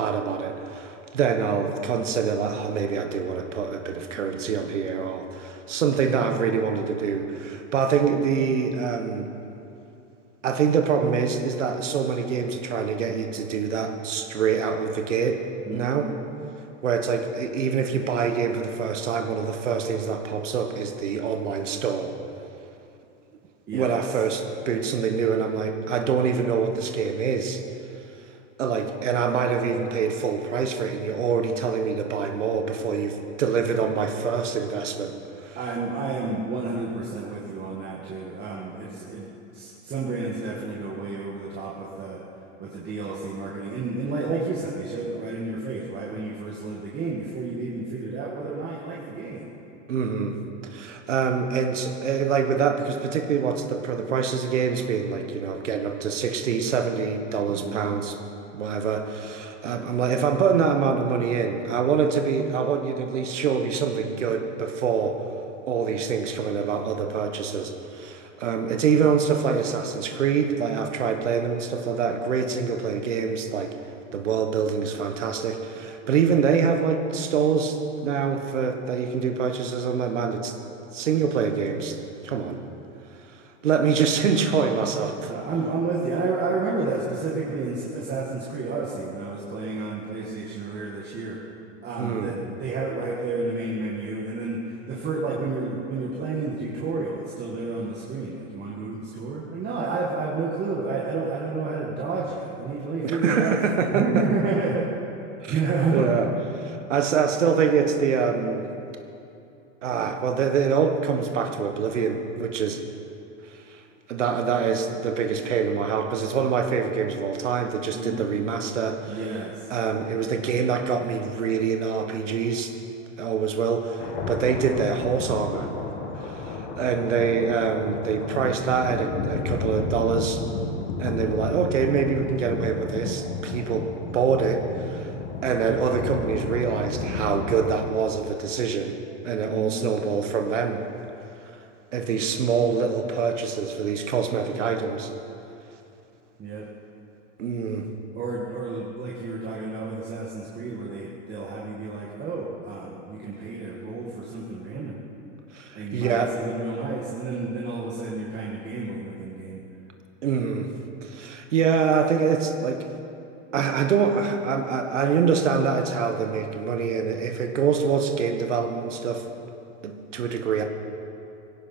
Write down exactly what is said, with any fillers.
about it, then I'll consider that oh, maybe I do want to put a bit of currency on here or something that I've really wanted to do. But I think the um, I think the problem is is that so many games are trying to get you to do that straight out of the gate now, where it's like even if you buy a game for the first time, one of the first things that pops up is the online store. Yes. When I first boot something new and I'm like, I don't even know what this game is. Like, and I might have even paid full price for it and you're already telling me to buy more before you've delivered on my first investment. I'm, I am one hundred percent with you on that too. Um, it's, it's, some brands definitely go way over the top with the with the D L C marketing. And, and like, like you said, they shove it right in your face, right when you first load the game, before you even figured out whether or not you like the game. Mm-hmm. Um, and, and like with that, because particularly what's the, the prices of games being like, you know, getting up to sixty, seventy dollars, pounds, whatever. Um, I'm like, if I'm putting that amount of money in, I want it to be, I want you to at least show me something good before all these things come in about other purchases. Um, it's even on stuff like Assassin's Creed, like I've tried playing them and stuff like that, great single player games, like the world building is fantastic. But even they have like stores now for that you can do purchases on. Like, man, it's single player games. Come on, let me just enjoy myself. I'm, I'm with you. I, I remember that specifically in Assassin's Creed Odyssey when I was playing on PlayStation earlier this year. Um, mm. that they have it right there in the main menu, and then the first, like when you're when you're playing the tutorial, it's still there on the screen. You want to go to the store? Like, no, I have, I have no clue. I, I don't I don't know how to dodge it. I need to leave. Yeah, I, I still think it's the um, ah well, the, the, it all comes back to Oblivion, which is that that is the biggest pain in my heart because it's one of my favorite games of all time. They just did the remaster. Yes. Um, it was the game that got me really into R P Gs, always will. But they did their horse armor, and they um, they priced that at a, a couple of dollars, and they were like, okay, maybe we can get away with this. People bought it. And then other companies realised how good that was of a decision, and it all snowballed from them. Of these small little purchases for these cosmetic items. Yeah. Mm. Or, or like you were talking about with Assassin's Creed, where they they'll have you be like, oh, um, you can pay to roll for something random. And you yeah. Something real nice, and then then all of a sudden you're kind of gambling within game. Mm. Yeah, I think it's like. I, I don't, I, I understand that it's how they're making money, and if it goes towards game development and stuff, to a degree,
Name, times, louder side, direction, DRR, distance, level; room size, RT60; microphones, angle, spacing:
voice 1, 0.0-9.3 10.4-15.4 15.7-16.1 16.8-22.1 23.7-27.6 28.6-35.6 49.9-50.4 50.7-58.2 58.5-65.2 65.7-73.7 74.1-80.6 80.9-82.0 82.2-82.6 83.6-85.3 92.0-92.3 103.0-104.2 105.4-105.6 105.9-106.3 106.5-108.7 109.8-112.8 113.5-113.8 114.1-119.2 119.7-122.7 123.2-125.7 126.2-130.4 131.0-135.1 135.4-140.8 141.9-145.1 147.4-147.9 155.5-156.3 160.2-160.7 161.0-162.9 163.5-169.3 169.8-170.6, right 6 dB, 85° right, 5 dB, 1.5 m, -25 dB
voice 2, 15.7-16.0 23.7-24.0 35.6-42.2 42.6-49.5 57.5-57.9 85.3-91.4 91.8-103.7 103.9-104.9 105.5-106.1 117.9-118.2 119.1-119.6 139.4-139.9 146.4-146.6 148.1-155.0 155.7-159.6, right 3 dB, 30° right, -4 dB, 2.0 m, -30 dB
sound 1, 124.0-137.8, left 3 dB, 60° left, 2.5 m, -32 dB
19.0 x 16.5 x 4.5 m, 2.8 s
hypercardioid pair, 115°, 36 cm